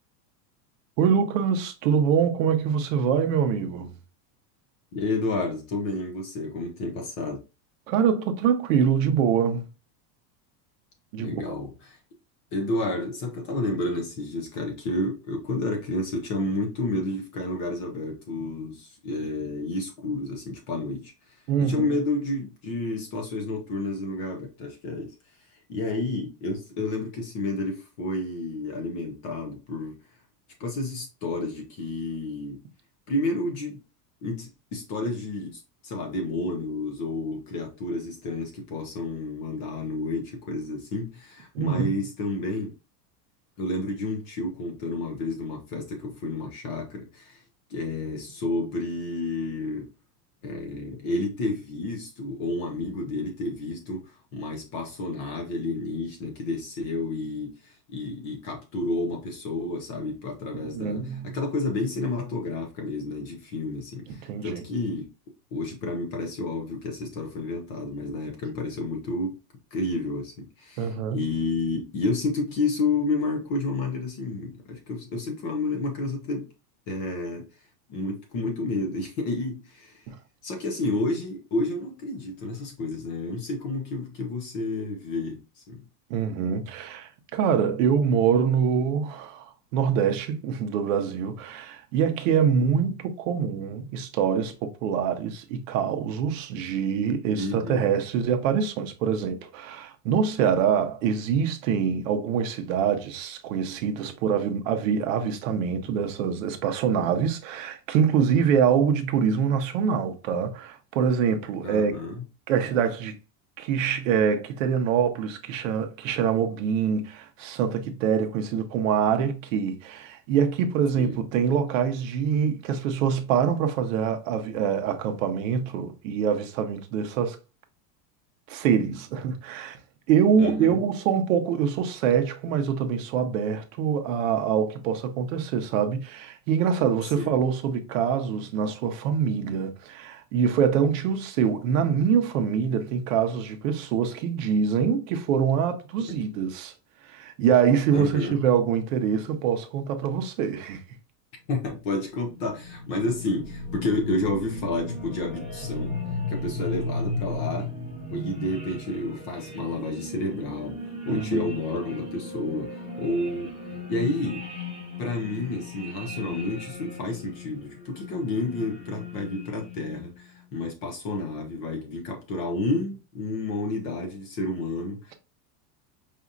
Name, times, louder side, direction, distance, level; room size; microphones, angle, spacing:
voice 1, 1.0-3.9 7.9-9.6 11.1-11.5 21.5-21.9 41.5-41.9 60.6-61.4 64.2-64.6 70.8-71.2 80.1-80.2 86.1-111.9 112.5-113.1 113.6-127.4 128.5-129.8 130.1-146.7 147.0-150.8 161.1-161.5, right 7 dB, 50° right, 0.8 m, -25 dB
voice 2, 4.9-7.4 11.2-12.0 12.5-21.1 21.6-25.1 25.7-29.9 30.6-32.6 33.1-33.8 34.2-42.7 43.6-47.4 47.7-49.9 50.4-65.1 65.5-69.4 69.7-76.5 76.9-77.5 77.9-80.1 80.4-85.8 97.4-97.9 111.6-112.2 121.0-121.2 130.4-130.8 137.1-137.4 147.9-148.4 151.5-155.9 156.3-157.7 158.1-163.5 163.9-164.4 165.0-175.2, left 2 dB, 30° left, 0.6 m, -30 dB
sound 1, 151.8-170.2, left 2 dB, ahead, 1.1 m, -36 dB
5.0 x 2.8 x 2.4 m
supercardioid pair, 180°, 49 cm